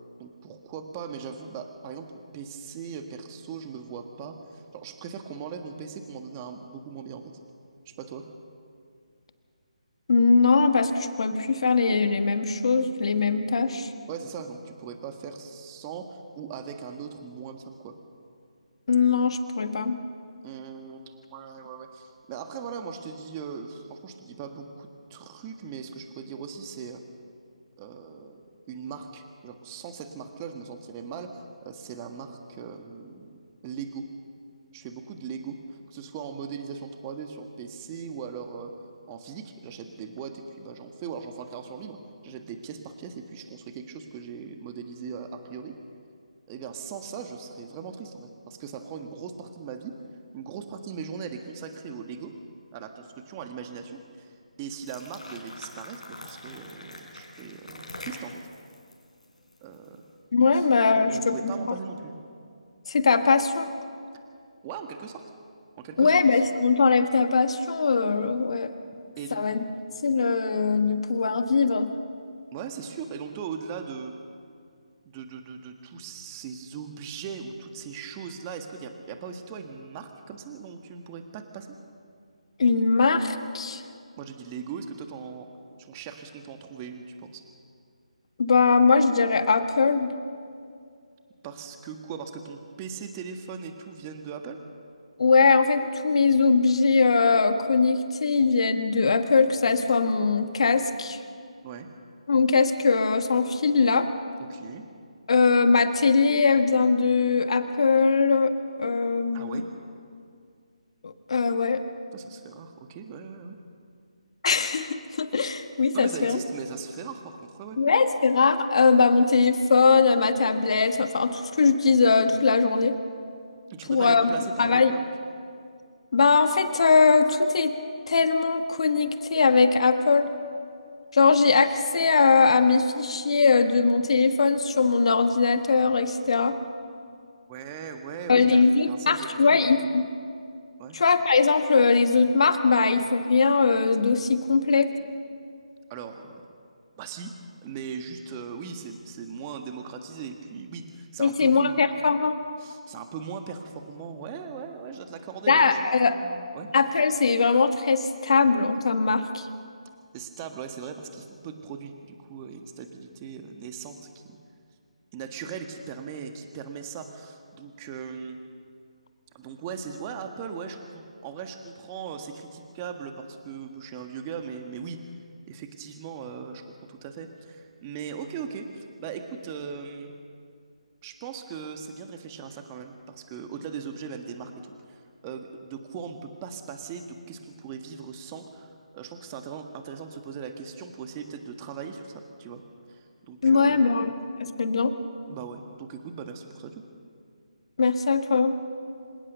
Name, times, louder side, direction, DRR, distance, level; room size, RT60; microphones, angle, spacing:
voice 1, 0.2-7.3 7.8-8.2 14.1-17.9 20.4-27.0 27.8-34.0 34.7-38.7 39.1-42.0 42.2-45.7 46.5-49.9 50.3-52.3 52.7-58.4 59.6-60.0 60.5-62.2 64.6-65.2 65.8-66.4 69.2-69.4 72.5-74.1 75.0-81.7 84.2-85.5 85.8-87.4 91.4-94.6 101.6-101.9 104.5-104.8 109.3-109.7 112.1-113.6 115.9-117.8 123.7-125.0 137.5-139.8 140.8-141.0 145.9-146.5 147.0-147.3 147.6-151.9 152.6-156.7 160.1-164.4 165.1-168.4 169.3-175.0 175.5-176.6 176.9-180.1 181.0-192.6 192.9-194.1 195.3-196.8, right 6 dB, 20° right, 6 dB, 1.6 m, -39 dB
voice 2, 10.1-13.9 18.9-20.0 60.3-61.5 62.9-63.7 66.0-68.7 69.3-69.6 70.0-71.9 82.6-83.8 88.4-90.1 95.2-101.2 102.3-104.1 105.3-109.6 111.0-111.8 114.4-116.4 117.8-123.0 123.9-124.3 124.6-124.9 126.1-127.8 128.1-130.3 131.1-136.6 138.3-140.1 140.9-144.9 151.2-152.4 155.5-156.2 156.7-159.5 193.4-194.1 194.4-194.9 197.8-198.6, left 4 dB, 55° left, 9 dB, 1.5 m, -21 dB
sound 1, 54.7-60.0, left 2 dB, 75° left, 4.4 m, -44 dB
26.5 x 17.5 x 6.8 m, 2.3 s
figure-of-eight pair, 150°, 4 cm